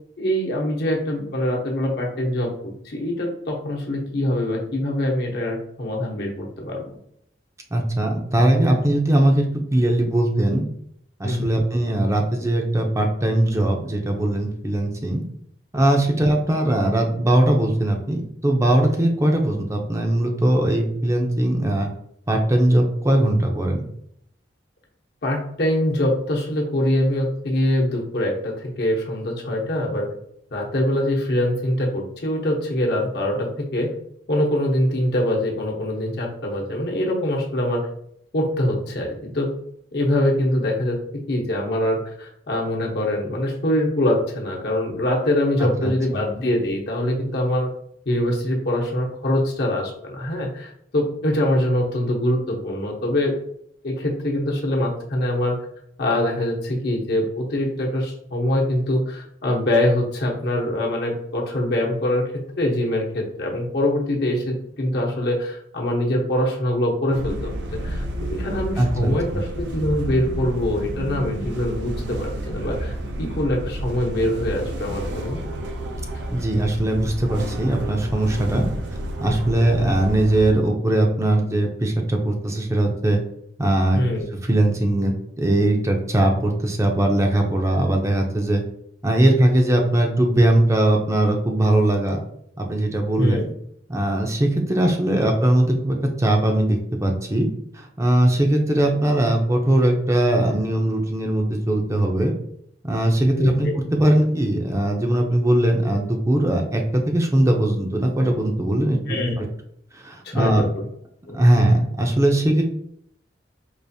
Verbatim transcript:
এই আমি যে একটা মানে রাতের বেলা পার্ট টাইম জব করছি, এটা তখন আসলে কি হবে বা কিভাবে আমি এটার সমাধান বের করতে পারব? আচ্ছা, তার আগে আপনি যদি আমাকে একটু ক্লিয়ারলি বলতেন, হুম, আসলে হুম। আপনি আ রাতে যে একটা পার্ট টাইম জব যেটা বললেন ফ্রিল্যান্সিং, আ সেটা আপনার আ রাত বারো টা বলছেন আপনি। তো বারো টা থেকে কয়টা পর্যন্ত আপনার মূলত এই ফ্রিল্যান্সিং আ পার্ট টাইম জব কয় ঘন্টা করেন? পার্ট টাইম জবটা আসলে করি আমি হচ্ছে গিয়ে দুপুর একটা থেকে সন্ধ্যা ছয় টা আবার রাতের বেলা যে ফ্রিল্যান্সিং টা করছি ওইটা হচ্ছে গিয়ে রাত বারো টা থেকে কোনো, কোনো দিন তিন টা বাজে, কোনো, কোনো দিন চার টা বাজে। মানে এরকম আসলে আমার করতে হচ্ছে আরকি। তো এভাবে কিন্তু দেখা যাচ্ছে কি যে আমার আর আ মনে করেন মানে শরীর কুলাচ্ছে না। কারণ রাতের আমি আচ্ছা, জবটা যদি আচ্ছা। বাদ দিয়ে দেই তাহলে কিন্তু আমার ইউনিভার্সিটির পড়াশোনার খরচটা আর আসবে না। হ্যাঁ? তো এটা আমার জন্য অত্যন্ত গুরুত্বপূর্ণ। তবে এক্ষেত্রে কিন্তু আসলে মাঝখানে আমার আ দেখা যাচ্ছে কি যে অতিরিক্ত একটা সময় কিন্তু আ ব্যয় হচ্ছে আপনার আ মানে কঠোর ব্যায়াম করার ক্ষেত্রে, জিমের ক্ষেত্রে এবং পরবর্তীতে এসে কিন্তু আসলে আমার নিজের পড়াশোনাগুলো করে ফেলতে হচ্ছে। তো এখানে আমি আচ্ছা, সময়টা আচ্ছা। আসলে কিভাবে বের করব এটা না আমি ঠিকভাবে বুঝতে পারছি না বা কি করলে একটা সময় বের হয়ে আসবে আমার জন্য? জি, আসলে বুঝতে পারছি আপনার সমস্যাটা। আসলে আ নিজের উপরে আপনার যে প্রেশারটা পড়তেছে সেটা হচ্ছে আ হুম, কিছু ফ্রিল্যান্সিং এ এইটার চাপ পড়তেছে, আবার লেখাপড়া, আবার দেখা যাচ্ছে যে আ এর ফাঁকে যে আপনার একটু ব্যায়ামটা আপনার খুব ভালো লাগা, আপনি যেটা হুম, বললেন। আ সেক্ষেত্রে আসলে আপনার মধ্যে খুব একটা চাপ আমি দেখতে পাচ্ছি। আ সেক্ষেত্রে আপনার আ কঠোর একটা নিয়ম রুটিন এর মধ্যে চলতে হবে। আ সেক্ষেত্রে আপনি ওকে। করতে পারেন কি? আ যেমন আপনি বললেন আ দুপুর আ একটা থেকে সন্ধ্যা পর্যন্ত না কয়টা পর্যন্ত বললেন? একটু হুম, আরেকটু আ ছয় টা পর্যন্ত। হ্যাঁ, আসলে সেক্ষেত্রে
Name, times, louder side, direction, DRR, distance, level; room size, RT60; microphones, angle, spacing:
voice 1, 0.2-6.8 11.2-11.7 25.2-30.1 30.5-33.9 34.3-37.8 38.3-39.5 39.9-47.7 48.1-53.3 53.8-55.6 56.0-67.5 67.8-75.4 83.9-84.3 93.2-93.5 103.4-103.7 109.1-109.3 110.2-110.9 111.3-111.4, left 1 dB, 65° left, -1 dB, 0.9 m, -23 dB
voice 2, 7.7-10.7 11.2-15.2 15.7-21.9 22.3-23.9 45.8-46.2 68.8-69.4 76.3-78.7 79.2-83.2 83.6-84.0 84.4-88.6 89.0-92.2 92.6-93.5 93.9-97.5 97.7-102.3 102.8-109.5 109.9-110.7 111.3-112.6, right 1 dB, 15° right, 1 dB, 0.5 m, -20 dB
sound 1, 67.1-80.5, right 1 dB, 80° right, 0.6 m, -30 dB
4.7 x 2.5 x 2.7 m, 0.70 s
head